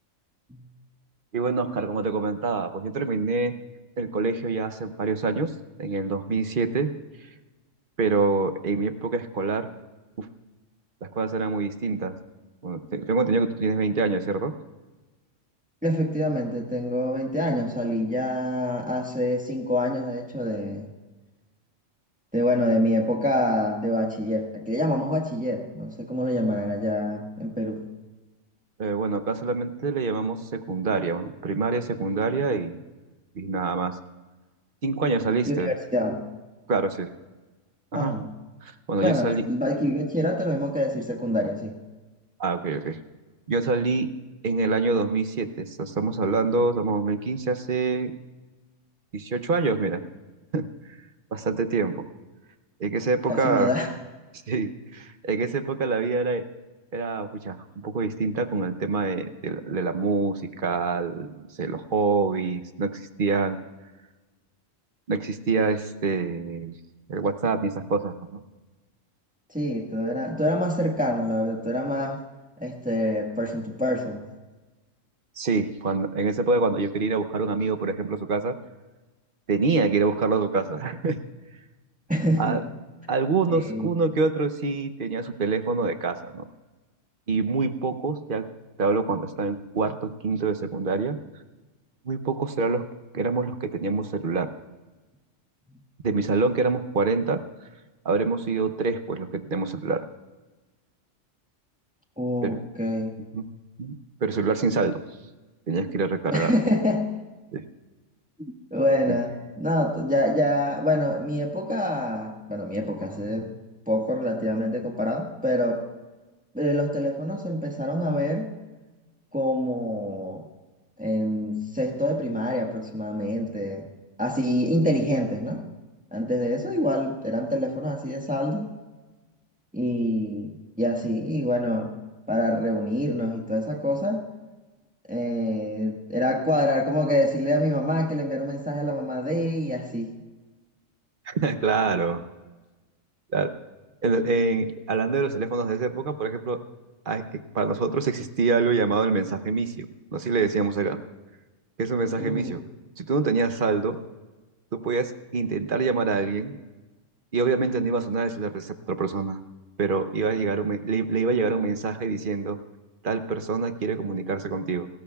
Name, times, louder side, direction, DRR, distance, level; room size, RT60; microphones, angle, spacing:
voice 1, 1.3-3.6 4.0-5.5 5.8-6.9 8.0-9.7 10.2-10.3 11.0-12.2 12.6-14.5 28.8-32.8 33.4-34.0 34.8-35.7 36.7-37.1 37.9-38.2 38.6-39.4 42.4-43.0 43.5-44.1 44.4-48.1 49.1-50.0 50.5-50.7 51.3-52.0 52.8-53.7 54.5-56.4 56.9-63.6 65.1-66.8 67.1-68.4 75.4-78.5 79.5-81.2 82.4-82.6 83.1-86.4 87.3-88.5 88.8-91.2 92.0-92.8 93.1-94.5 96.0-97.4 98.0-100.0 102.4-102.6 103.3-103.5 103.8-104.0 104.2-105.0 105.7-106.5 107.5-107.6 109.1-109.2 141.3-142.2 143.3-143.5 144.0-146.6 147.1-149.9 150.1-151.0 151.8-152.6 153.0-154.0 154.7-156.6 157.3-159.4 159.8-162.6 163.0-164.9, right 4 dB, 50° right, 9 dB, 0.8 m, -26 dB
voice 2, 15.8-20.9 22.3-27.8 35.4-36.2 37.9-38.3 39.0-41.8 53.3-53.9 69.5-72.2 72.6-74.2 82.1-82.6 83.5-83.9 102.2-103.1 106.3-107.1 108.7-109.3 109.6-113.5 113.9-115.8 116.5-118.5 119.3-120.5 121.0-123.9 124.2-125.6 126.1-128.7 129.7-130.5 130.8-131.9 132.3-134.3 135.1-140.1 152.2-152.5, equal, 5° right, 1 dB, 1.4 m, -26 dB
28.5 x 14.0 x 2.3 m, 1.2 s
omnidirectional pair, 1.3 m